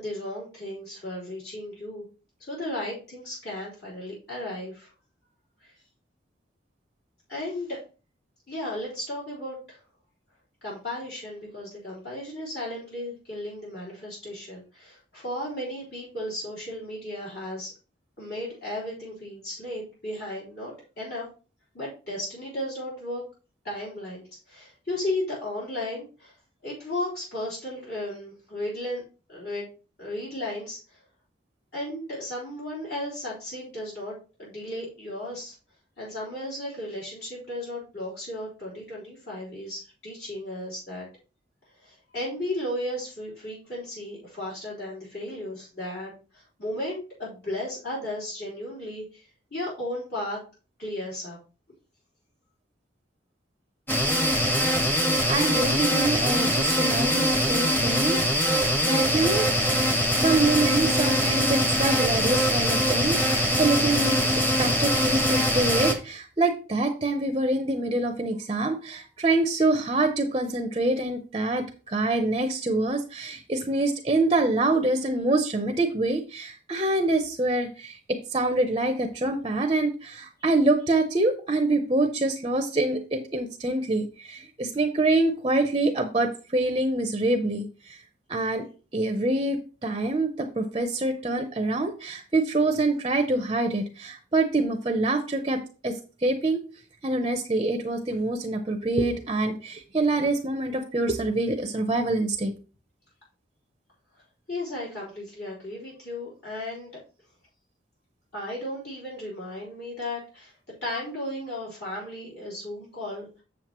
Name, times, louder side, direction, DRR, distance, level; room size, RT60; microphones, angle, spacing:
voice 1, 0.0-2.0 2.5-4.9 5.6-5.7 7.3-7.8 8.5-9.8 10.6-17.7 18.2-21.3 21.7-23.2 23.6-26.3 26.6-29.0 29.3-29.7 30.0-30.8 31.7-35.5 36.0-41.1 41.8-50.4 50.8-51.4 80.4-80.5 104.5-106.9 108.3-110.5 110.8-113.3, left 1 dB, 60° left, -7 dB, 3.7 m, -35 dB
sound 1, 53.9-65.9, equal, 10° left, 1.1 m, -23 dB
voice 2, 55.1-64.2 64.6-88.0 88.3-88.6 88.9-96.6 97.0-102.5, right 2 dB, 25° right, 6 dB, 0.7 m, -26 dB
7.4 x 7.4 x 3.0 m, 0.34 s
head